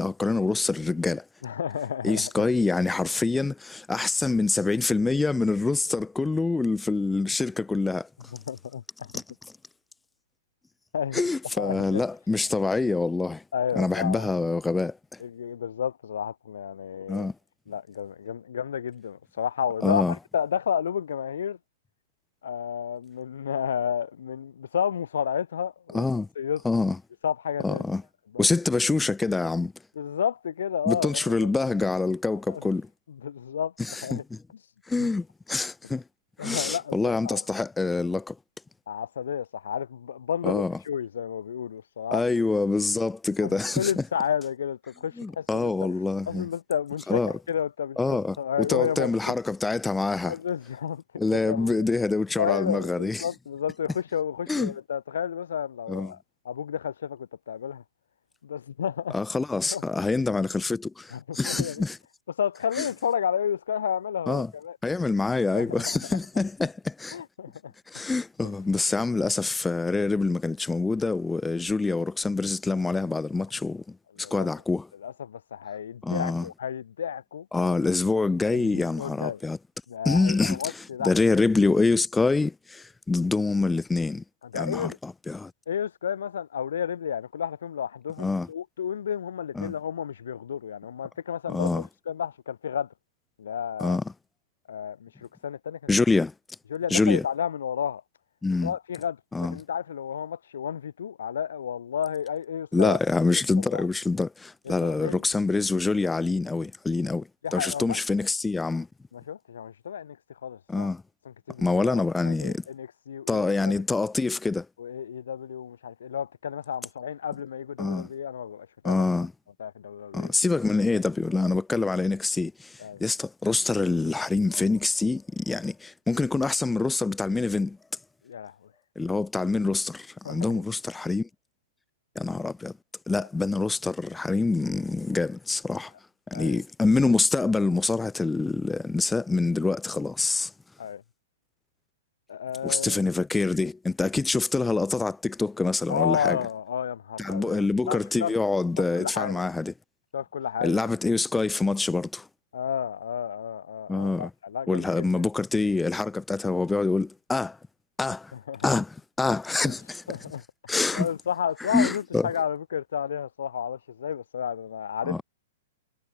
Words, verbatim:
لو قارنا ورص الرجاله اي سكاي يعني حرفيا احسن من سبعين في المية من الروستر كله في الشركه كلها. فلا مش طبيعيه والله، ايوه انا بحبها غباء. بالظبط صراحه يعني اه لا جام- جامده جدا بصراحه، واللي هو اه حتى داخله قلوب الجماهير آه، من آه، من بسبب مصارعتها اه وشخصيتها، اه مش بسبب حاجه تانية اه بس. وست بشوشه كده يا عم، بالظبط كده اه اه بتنشر البهجه على الكوكب كله. بالظبط. لا والله يا عم الصراحه تستحق اللقب. عسلية صح، عارف بندل اوف اه جوي زي ما بيقولوا الصراحة، ايوه بالظبط كده. قنبلة سعادة كده، انت تخش تحس ان اه انت والله اصلا انت منسجم خلاص. كده وانت بتشوف اه وهي وتقعد تعمل ماشية. الحركه بتاعتها معاها بالظبط اللي هي كده. بايديها دي وتشاور على ايوه دماغها دي. بالظبط بالظبط، يخش يخش انت تخيل مثلا لو اه ابوك دخل شافك وانت بتعملها بس. اه خلاص هيندم على خلفته. يعني بس هتخليني اتفرج على ايه سكاي هيعملها هو اه كمان. هيعمل معايا ايوه. آه، بس يا عم للاسف آه، ريا ريبل ما كانتش موجوده، وجوليا وروكسان بيريز اتلموا عليها بعد الماتش وسكواد للأسف عكوها. للأسف بس اه هيدعكوا هيدعكوا اه الاسبوع الجاي يا الأسبوع نهار الجاي. ابيض. ده هيبقى ماتش ده ده ريا هيبقى ريبلي وايو سكاي ضدهم هما الاتنين ده يا ايه نهار ابيض. ايه سكاي مثلا او ريا ريبلي، يعني كل واحده فيهم لوحدهم اه تقو- تقول بيهم هما الاثنين اه لو هما مش بيغدروا. يعني هما الفكره مثلا في ماتش اه سكاي ده عشان كان في غدر. لا اه آه مش روكسان التانية، كانت اسمها جوليا جوليا، دخلت جوليا عليها من وراها. امم هو في غدر، لكن اه انت عارف لو هو ماتش واحد في اتنين علاء والله اي اي سكاي لا يا مش هتكسب للدرجه، والله. مش للدرجه. لا لا لا، روكسان بريز وجوليا عاليين قوي، عاليين قوي. دي انت ما حقيقة شفتهمش والله. في انكس تي يا عم؟ ما شفتش، انا مش متابع ان اكس تي خالص الصراحه. اه كان كتير ما ولا انا بقى يعني ان اكس تي ط... واي يعني دبليو تقاطيف كده. واي دبليو ومش عارف ايه، اللي هو بتتكلم مثلا عن مصارعين قبل ما يجوا دبليو اه دبليو، انا ما ببقاش متابع اه متابع في دبليو اه دبليو. سيبك من ايه دبليو، لا انا بتكلم على انكس تي. يا اسطى روستر الحريم في انكس تي يعني ممكن يكون احسن من الروستر بتاع المين ايفنت يا لهوي اللي هو بتاع المين روستر. عندهم روستر حريم يا نهار ابيض. لا بنى روستر حريم جامد الصراحه، ايوه يعني امنوا مستقبل مصارعه النساء من دلوقتي خلاص. ايوه آه، وستيفاني فاكير دي انت اكيد شفت لها لقطات على التيك توك مثلا ولا حاجه، اه اه يا نهار بتاعت بو... ابيض، اللي بوكر شاف تي في شاف يقعد شاف كل يتفاعل حاجه، معاها دي. شاف كل حاجه. لعبة ايو سكاي في ماتش برضه. اه اه اه اه اه اه لا جامده ولما جدا. بوكر تي الحركه بتاعتها وهو بيقعد يقول اه اه اه اه الصراحه الصراحه ما شفتش حاجه على بوكر تي عليها الصراحه، ما اعرفش ازاي، بس انا أنا عارف اه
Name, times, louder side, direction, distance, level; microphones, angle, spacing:
voice 1, 0.0-1.2 2.0-8.1 9.1-9.2 11.1-13.4 13.8-15.2 17.1-17.3 19.8-20.2 25.9-26.3 26.6-27.0 27.6-28.0 28.4-29.7 30.9-32.9 33.8-34.4 34.9-36.0 36.4-38.4 40.4-40.8 42.1-43.9 45.2-46.5 47.1-47.3 48.0-50.3 51.2-53.3 54.5-54.7 55.9-56.1 59.1-62.0 62.8-62.9 64.3-64.5 64.8-67.2 67.9-74.9 76.0-76.5 77.5-79.6 80.1-84.2 84.5-85.5 88.2-88.5 89.5-89.7 91.5-91.9 93.8-94.0 95.9-96.3 96.9-97.2 98.4-98.7 99.3-99.6 102.7-108.9 110.7-111.0 111.6-112.6 113.3-114.7 117.8-118.1 118.8-119.3 120.1-127.8 129.0-131.3 132.2-132.7 133.1-135.9 136.3-140.5 142.6-146.4 147.2-149.7 150.6-152.3 153.9-154.3 154.7-157.6 158.0-158.3 158.6-160.0 160.7-161.1 161.7-162.3 165.0-165.2, left 3 dB, 5° left, 0.4 m, -26 dB
voice 2, 1.4-2.3 8.5-9.2 10.9-11.2 11.6-12.0 13.5-14.3 15.2-17.3 17.7-21.6 22.4-26.0 26.4-26.6 27.2-27.8 28.3-28.5 30.0-31.5 32.5-32.6 33.2-33.7 34.0-34.2 34.6-34.7 36.4-37.4 38.9-42.2 43.4-45.9 46.3-49.3 50.3-51.0 51.4-51.9 52.4-56.2 56.5-57.8 58.4-59.2 59.7-59.8 61.1-61.8 62.3-64.8 65.6-66.0 67.1-67.7 68.4-68.5 74.2-74.5 75.0-77.5 78.5-79.4 79.9-81.2 84.5-85.0 85.7-92.9 93.4-94.0 94.7-95.8 96.7-98.0 98.6-103.0 103.7-103.9 104.8-105.2 107.4-108.0 109.1-110.9 111.5-113.8 114.8-119.0 119.6-120.3 122.8-123.0 128.3-128.6 130.2-130.6 133.2-133.3 136.3-136.6 140.8-141.0 142.3-143.0 145.9-148.3 148.8-149.5 150.1-150.9 152.5-155.2 158.5-158.7 160.1-160.4 160.9-165.2, left 8 dB, 85° left, 0.5 m, -31 dB
hypercardioid pair, 145°, 0 cm